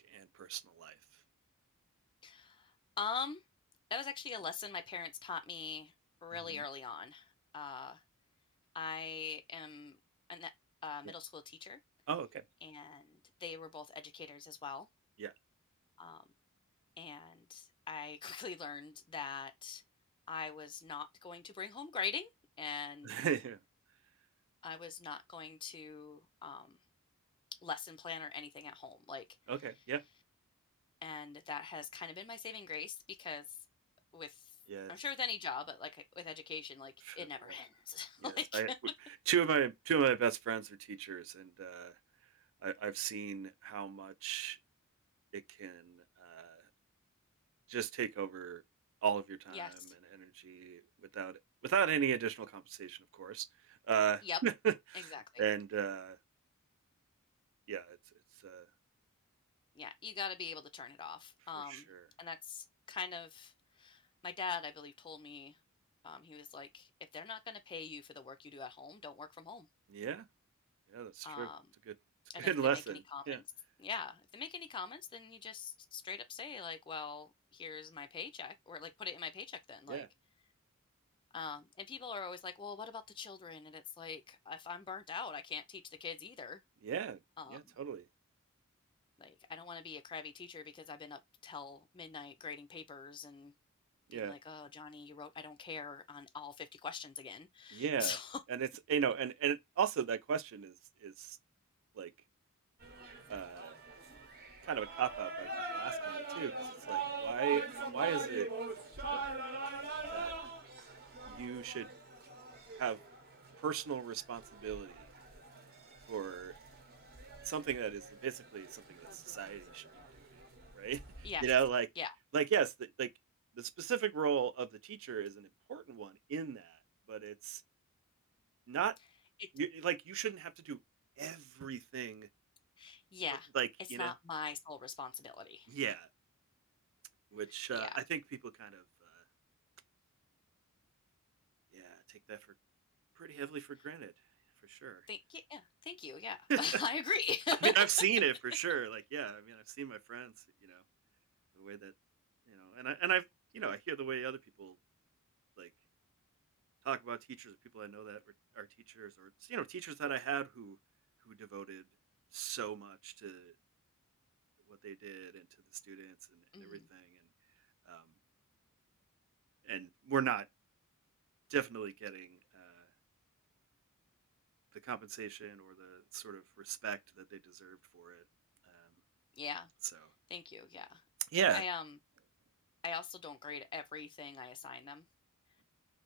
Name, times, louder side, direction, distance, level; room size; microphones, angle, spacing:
voice 1, 0.1-0.9 12.1-12.4 15.2-15.3 23.1-23.6 29.5-30.0 34.7-34.9 37.1-37.2 38.2-38.7 39.3-41.9 42.6-44.6 45.3-46.6 47.7-48.6 49.0-49.7 50.1-50.8 51.1-53.5 53.9-55.1 55.4-56.2 57.7-58.0 58.4-58.7 61.7-62.0 69.9-70.2 70.9-71.5 71.9-72.0 72.4-73.4 79.9-80.1 86.8-87.2 87.5-88.0 94.1-94.4 97.7-98.2 98.5-100.7 101.0-101.4 102.0-102.1 103.3-103.7 104.7-106.5 106.9-107.6 107.9-108.5 109.1-109.4 110.1-110.3 111.3-111.9 112.8-113.0 113.6-115.1 116.1-116.5 117.5-119.8 120.8-121.0 121.4-121.9 122.3-123.1 123.6-126.7 127.1-127.6 128.7-128.9 129.6-130.8 131.2-132.3 133.5-134.1 135.7-136.1 137.3-138.2 138.6-138.8 141.7-142.0 142.3-142.4 143.2-144.1 144.7-145.0 146.5-146.6 147.6-150.3 150.6-150.8 151.6-151.9 152.5-153.2 153.5-154.8 155.6-155.7 156.9-158.2 158.6-158.7 159.0-160.8 161.3-161.8 162.3-163.5 164.8-165.5 165.9-166.2 166.6-167.1 167.9-168.0 169.7-170.5 171.5-172.8 174.8-178.2 178.7-178.9 181.3-181.6, right 8 dB, 65° right, 0.4 m, -36 dB
voice 2, 2.2-3.4 3.9-5.9 6.2-8.0 8.7-10.0 10.3-10.5 10.8-11.8 12.6-14.9 16.0-16.2 17.0-19.8 20.3-22.3 22.6-23.1 24.6-26.8 27.6-29.2 31.0-33.4 34.1-34.5 34.9-38.8 49.5-49.7 54.2-54.4 54.9-55.4 59.8-61.9 62.2-65.6 66.0-69.7 71.2-71.6 72.3-73.4 73.8-80.0 81.3-86.6 87.4-87.7 89.2-93.5 94.1-98.4 121.2-121.5 122.0-122.1 129.4-129.5 132.8-133.5 134.0-135.8 137.5-138.0 145.1-147.7 166.5-166.9 179.4-179.7 180.3-181.0 181.5-182.0 182.8-185.0, left 5 dB, 20° left, 0.3 m, -42 dB
sound 1, 102.8-121.7, right 4 dB, 50° right, 0.9 m, -43 dB
3.1 x 2.6 x 2.9 m
head